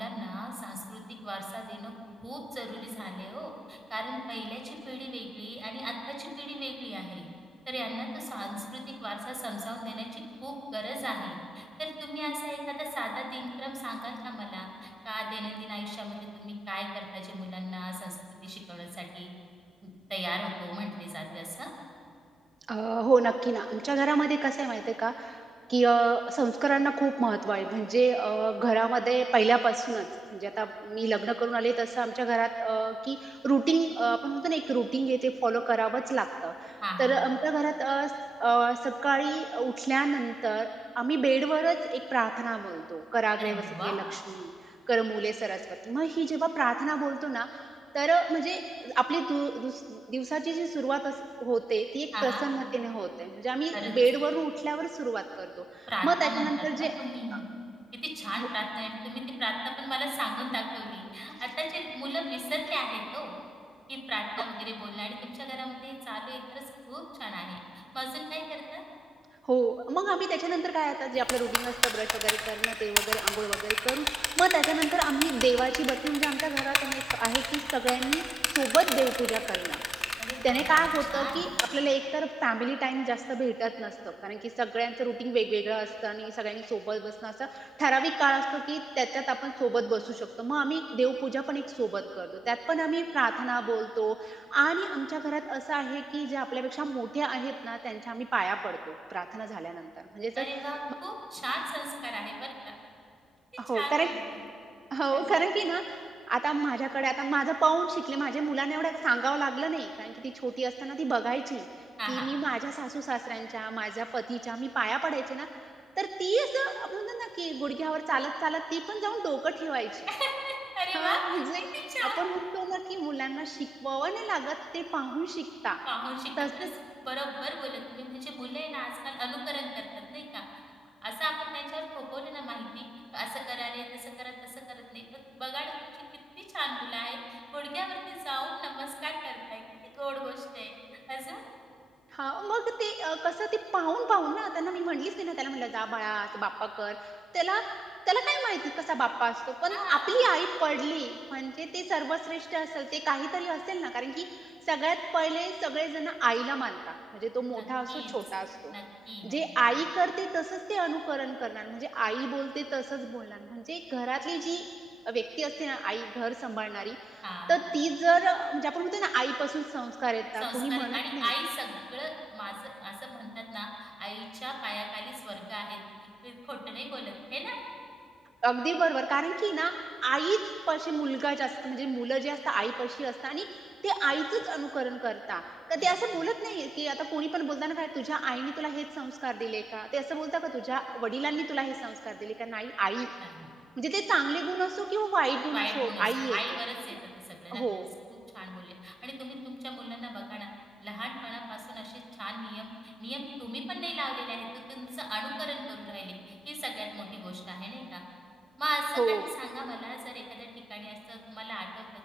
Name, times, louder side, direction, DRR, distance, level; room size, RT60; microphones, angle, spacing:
voice 1, 0.0-1.9 2.2-7.3 7.7-18.2 18.4-19.3 19.8-21.7 36.8-37.2 43.4-44.0 52.1-52.4 53.7-53.9 55.9-57.4 58.0-63.3 63.9-68.8 80.2-80.6 81.1-81.5 100.4-102.8 103.7-104.2 105.1-105.5 112.0-112.3 120.1-121.4 121.7-122.2 125.8-126.7 127.0-130.4 131.0-132.8 133.1-133.9 134.2-134.3 134.7-135.0 135.4-135.9 136.4-139.6 139.9-140.7 141.1-141.5 149.7-150.2 157.5-158.1 158.7-159.4 167.2-167.6 170.4-175.8 176.2-177.6 185.8-185.9 193.2-193.5 195.5-197.0 197.3-197.6 198.1-200.5 200.8-208.0 208.6-211.9, right 1 dB, 15° right, 3 dB, 4.3 m, -37 dB
voice 2, 22.7-25.4 25.7-38.1 38.4-56.9 57.3-57.4 58.4-58.5 69.4-79.8 80.4-84.0 84.2-99.9 100.1-100.7 103.6-104.1 104.9-120.1 120.9-121.6 122.2-125.8 126.4-126.7 142.1-147.6 148.1-158.7 159.2-164.6 165.1-167.2 167.5-171.2 178.4-179.7 180.0-180.4 180.7-185.4 185.7-193.1 193.8-196.4 197.5-197.9 209.0-209.2, right 4 dB, 35° right, 7 dB, 0.9 m, -30 dB
Typing, 71.3-81.6, left 1 dB, 5° left, 1.7 m, -29 dB
26.0 x 19.5 x 7.5 m, 2.4 s
cardioid pair, 130°, 0 cm